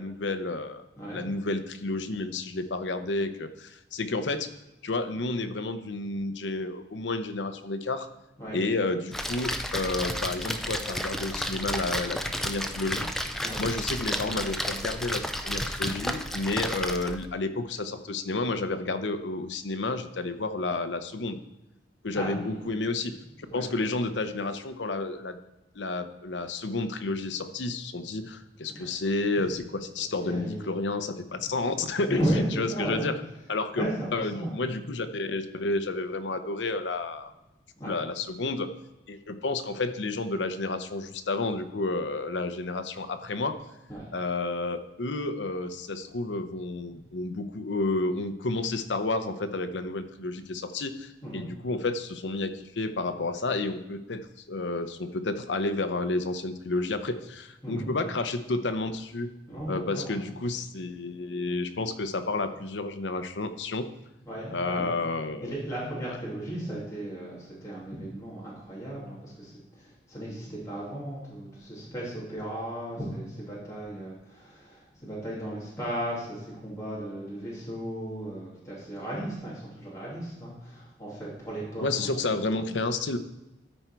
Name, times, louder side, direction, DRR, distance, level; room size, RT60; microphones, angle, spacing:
voice 1, 0.0-0.8 1.1-4.5 4.8-8.1 8.5-13.1 13.6-21.4 22.0-23.1 23.5-25.4 25.8-32.2 32.6-33.2 33.5-37.3 37.8-38.7 39.1-43.6 44.1-59.3 59.7-63.9 64.5-65.5 81.8-83.2, left 3 dB, 70° left, 9 dB, 0.7 m, -31 dB
Splash splatter, 9.1-17.3, equal, ahead, 0.4 m, -32 dB
voice 2, 22.1-22.8 23.5-23.7 28.7-28.9 30.2-30.9 31.3-31.4 32.1-33.1 33.7-34.6 37.8-38.0 43.9-44.1 46.9-47.0 51.2-51.5 57.6-57.9 59.5-60.2 64.3-65.0 65.4-81.8, right 1 dB, 15° left, -7 dB, 2.8 m, -35 dB
13.0 x 4.6 x 4.4 m, 0.96 s
head